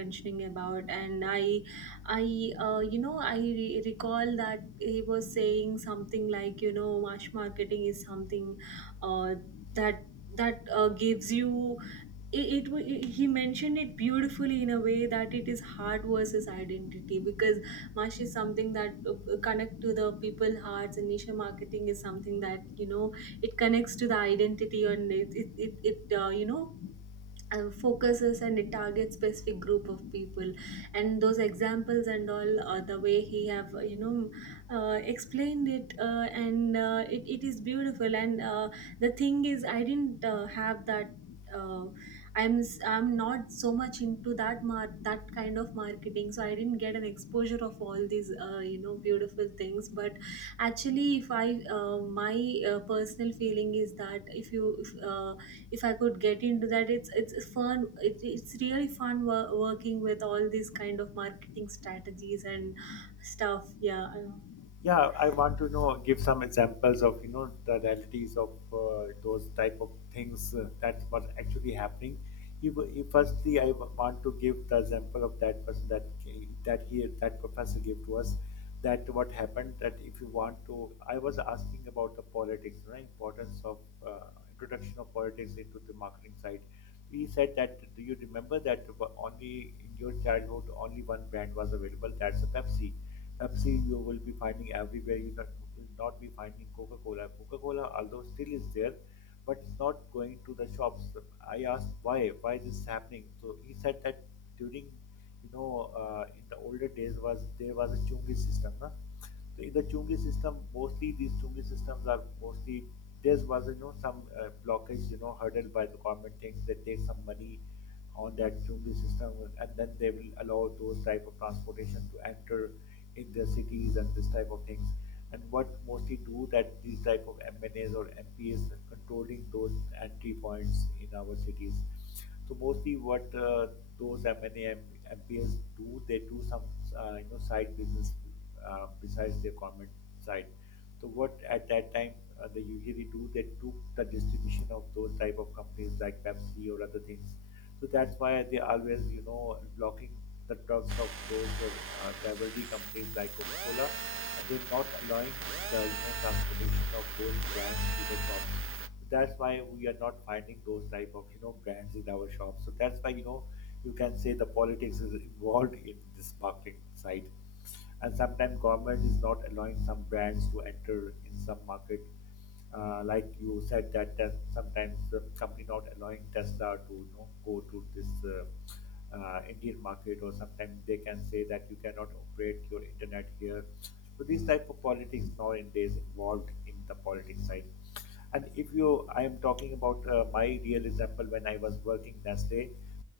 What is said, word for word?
mentioning about. And i i uh, you know I re- recall that he was saying something like, you know mass marketing is something uh, that that uh, gives you it, it wa- he mentioned it beautifully in a way that it is heart versus identity, because mash is something that uh, connect to the people hearts, and niche marketing is something that, you know it connects to the identity, and it it, it, it uh, you know uh, focuses and it targets specific group of people. And those examples and all, uh, the way he have, uh, you know uh, explained it, uh, and uh, it, it is beautiful. And uh, the thing is, I didn't uh, have that uh, i'm s- I'm not so much into that mar- that kind of marketing, so I didn't get an exposure of all these uh, you know beautiful things. But actually, if I uh, my uh, personal feeling is that if you if, uh, if I could get into that, it's it's fun. It, it's really fun wor- working with all these kind of marketing strategies and stuff. Yeah. uh, Yeah, I want to know give some examples of you know the realities of uh, those type of things uh, that was actually happening. If, if firstly I want to give the example of that person that that he that professor gave to us, that what happened, that if you want to, I was asking about the politics, right, importance of uh, introduction of politics into the marketing side. He said that, do you remember that only in your childhood only one brand was available, that's a Pepsi. Pepsi you will be finding everywhere. You not, will not be finding Coca-Cola. Coca-Cola, although still is there, but it's not going to the shops. I asked why, why this is happening. So he said that during, you know, uh, in the older days was there was a chungi system. Na? So in the chungi system, mostly these chungi systems are mostly there was you know some uh, blockage, you know, hurdled by the government things. They take some money on that chungi system, and then they will allow those type of transportation to enter in their cities and this type of things. And what mostly do that these type of M N As or M P As controlling those entry points in our cities. So mostly what uh, those M N A M P As do, they do some uh, you know side business uh, besides their government side. So what at that time uh, they usually do, they took the distribution of those type of companies like Pepsi or other things. So that's why they always you know blocking the trucks of those uh, beverage companies like Coca-Cola, and they're not allowing the you know, transportation of those brands to the shops. That's why we are not finding those type of you know brands in our shops. So that's why you know you can say the politics is involved in this marketing side. And sometimes government is not allowing some brands to enter in some market. Uh, like you said that, that sometimes the company not allowing Tesla to you know go to this uh, uh, Indian market, or sometimes they can say that you cannot operate your internet here. So these type of politics nowadays involved in the politics side. And if you, I am talking about uh, my real example when I was working Nestle.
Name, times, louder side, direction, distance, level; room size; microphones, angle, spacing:
voice 1, 0.0-9.4 9.7-10.0 10.3-12.0 12.3-26.7 27.5-41.1 41.5-64.4, right 7 dB, 50° right, 1.2 m, -32 dB
voice 2, 18.2-18.5 24.9-25.0 28.6-28.7 64.8-68.5 68.7-69.7 70.2-70.9 71.6-72.1 72.6-74.1 74.4-75.5 75.9-76.0 76.7-77.1 77.9-78.2 78.8-79.9 80.3-81.6 82.0-82.1 82.3-82.6 83.2-83.3 83.6-83.7 84.1-84.2 85.2-85.3 86.4-86.6 87.1-87.7 88.1-88.2 88.5-88.8 89.2-89.6 90.0-92.3 93.6-95.3 96.0-96.1 96.4-96.5 97.1-97.3 97.6-98.2 98.5-98.9 99.8-100.3 100.8-100.9 101.5-101.8 102.0-102.6 102.9-103.0 103.4-103.5 103.8-103.9 104.6-104.7 105.5-106.2 106.6-108.0 109.6-110.2 110.4-111.3 112.1-112.8 113.2-113.9 114.4-115.5 115.7-116.1 116.9-117.0 118.2-118.8 119.2-119.3 119.8-120.1 120.4-121.5 122.2-122.7 123.4-123.5 123.7-124.1 124.3-124.4 125.5-126.0 126.3-127.2 127.8-128.0 128.4-128.6 129.1-129.3 129.5-129.7 130.2-130.8 131.1-131.4 131.6-131.7 132.6-133.7 134.0-134.7 135.3-135.5 135.8-136.4 137.0-137.2 137.5-137.6 138.6-138.9 139.2-139.3 139.6-139.7 140.3-140.4 141.0-142.1 142.7-142.8 143.1-143.3 144.1-145.3 145.8-146.3 146.6-146.9 147.9-149.9 150.7-151.7 152.0-152.6 153.0-153.3 153.7-153.9 154.5-155.3 155.7-157.9 158.3-158.4 159.1-160.4 160.7-161.1 161.4-161.8 162.1-162.5 162.8-163.4 164.0-165.7 166.4-166.5 167.0-167.2 168.0-170.6 170.9-171.1 171.7-171.8 172.7-174.3 174.8-174.9 175.7-177.0 177.5-177.6 178.2-178.4 179.1-180.3 180.9-181.6 182.4-182.5 183.1-183.6 184.3-184.6 184.8-185.9 186.2-186.4 187.1-187.2 187.5-187.6 188.3-188.4 188.7-189.5 189.8-190.9 191.2-192.0 192.3-192.7, left 8 dB, 50° left, 0.8 m, -32 dB
sound 1, 150.9-158.9, right 7 dB, 35° right, 0.5 m, -40 dB
18.0 x 6.5 x 2.5 m
supercardioid pair, 60°, 39 cm